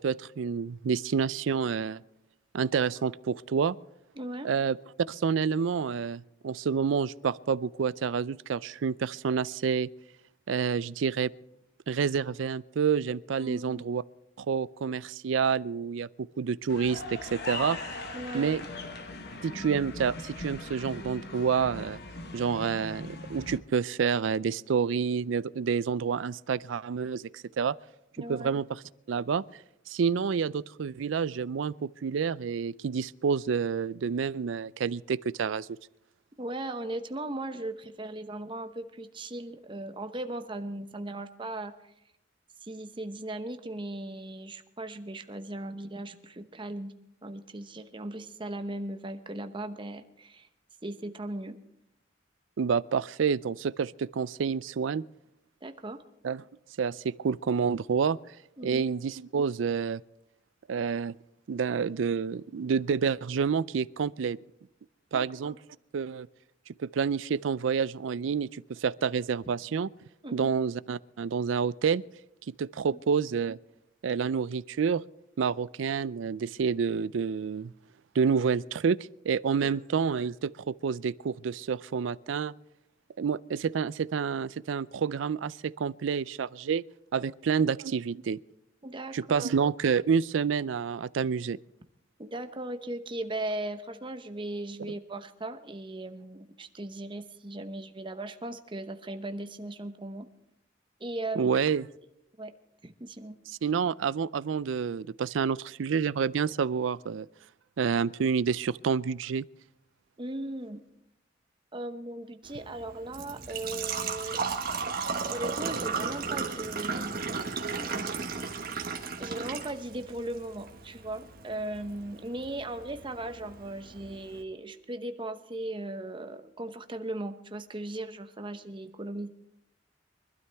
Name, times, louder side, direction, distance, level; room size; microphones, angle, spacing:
voice 1, 0.0-2.0 2.5-3.8 4.4-4.8 5.1-9.9 10.5-11.3 11.9-14.0 14.4-16.1 16.4-17.8 18.3-18.6 19.4-22.0 22.3-27.8 28.2-28.8 29.1-29.4 29.9-35.7 52.6-55.0 56.2-56.4 56.8-58.2 58.6-60.0 60.7-61.1 61.5-64.4 65.1-65.5 65.9-66.3 66.8-69.9 70.3-72.0 72.5-73.6 74.0-75.0 75.4-77.7 78.2-79.0 79.2-82.5 83.2-86.8 87.1-88.4 89.1-91.6 101.4-101.9 103.6-107.3 107.8-109.4, right 6 dB, 80° right, 0.4 m, -28 dB
voice 2, 4.1-4.5 13.4-13.9 18.1-18.5 28.2-28.5 36.4-41.9 42.6-46.9 47.2-50.5 50.8-51.6 55.6-56.0 58.6-58.8 65.1-65.6 70.2-70.5 72.9-73.0 79.6-79.8 87.2-87.6 88.8-89.5 92.2-100.3 101.0-101.5 102.4-102.5 102.8-103.4 110.2-110.8 111.7-117.2 117.8-118.2 119.2-129.3, right 1 dB, 25° right, 0.9 m, -38 dB
sound 1, 16.7-23.6, left 2 dB, 55° left, 1.1 m, -40 dB
Engine / Trickle dribble / Fill (with liquid), 112.4-124.4, right 5 dB, 50° right, 1.5 m, -35 dB
24.0 x 12.5 x 3.4 m
head